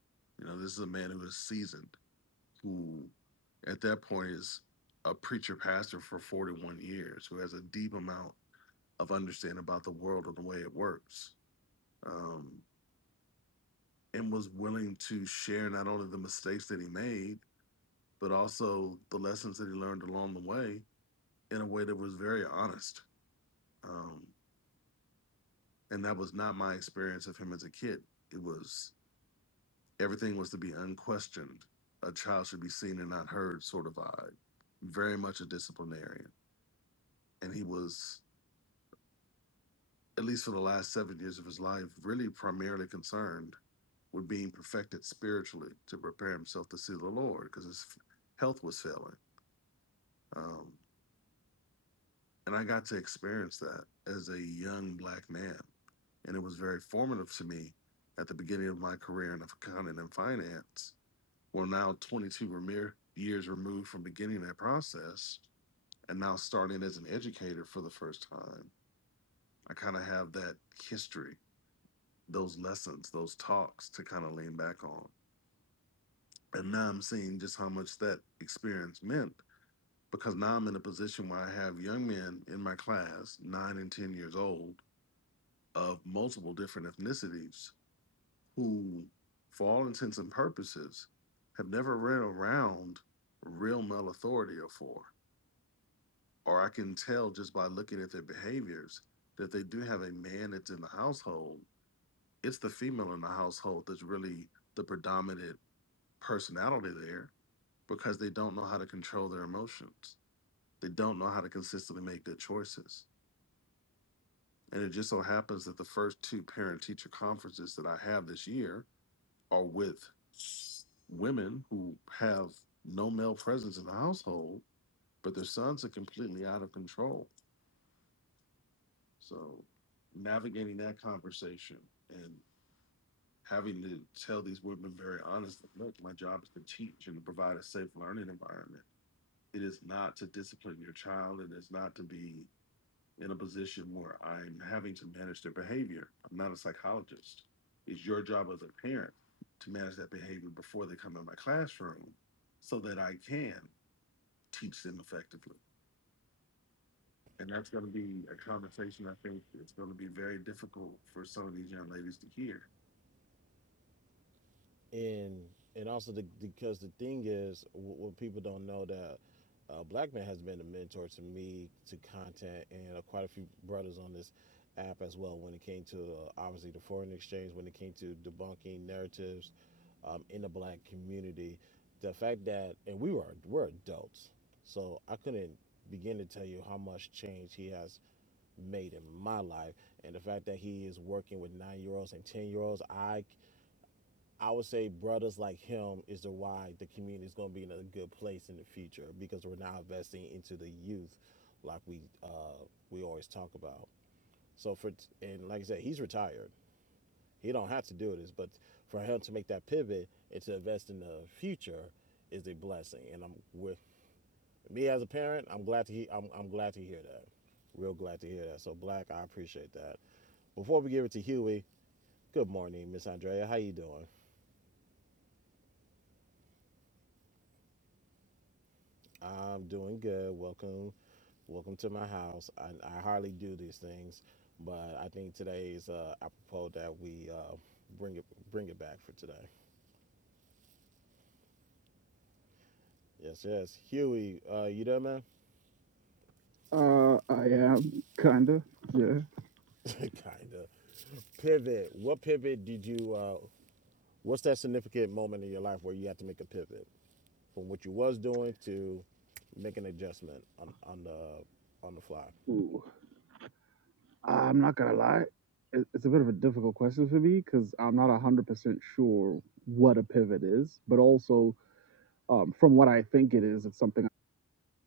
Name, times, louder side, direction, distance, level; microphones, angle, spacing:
voice 1, 0.4-1.9 2.6-3.1 3.6-4.6 5.0-8.3 9.0-11.3 12.0-12.6 14.1-17.4 18.2-20.8 21.5-23.0 23.8-24.3 25.9-28.0 28.3-28.9 30.0-31.6 32.0-34.4 34.8-36.3 37.4-38.2 40.2-43.6 44.1-47.9 48.4-49.2 50.3-50.8 52.5-55.6 56.2-57.7 58.2-60.9 61.5-65.4 66.1-68.7 69.7-71.4 72.3-75.1 76.5-79.3 80.1-84.8 85.7-87.7 88.6-89.1 89.5-91.1 91.5-93.0 93.4-95.1 96.4-99.0 99.4-101.6 102.4-104.5 104.8-105.6 106.2-107.3 107.9-110.1 110.8-113.0 114.7-118.8 119.5-120.8 121.1-122.6 122.8-124.6 125.2-127.3 129.2-129.6 130.1-132.4 133.4-138.8 139.5-142.5 143.2-147.4 147.9-149.1 149.6-152.1 152.6-153.7 154.5-155.6 157.4-162.7, left 2 dB, 55° left, 4.4 m, -38 dB
voice 2, 164.9-165.5 165.8-169.2 169.7-174.3 174.8-179.5 180.0-181.6 182.0-184.3 184.7-185.5 185.9-188.0 188.6-189.7 190.0-193.2 194.4-201.1 201.6-203.9 204.6-206.5 207.4-211.9 212.3-213.8 214.7-217.3 217.7-220.0 220.6-221.6 222.3-224.1 229.2-230.9 231.5-234.2 234.6-237.6 237.9-238.2 238.5-239.5 243.2-245.2 249.8-253.5 254.2-256.8 257.6-259.0 259.6-261.4 261.8-262.3, right 2 dB, 35° right, 1.9 m, -39 dB
voice 3, 246.7-249.3 262.5-262.9 263.4-263.5 264.2-265.3 265.7-269.4 269.7-271.5 272.3-274.1, right 7 dB, 60° right, 0.3 m, -26 dB
head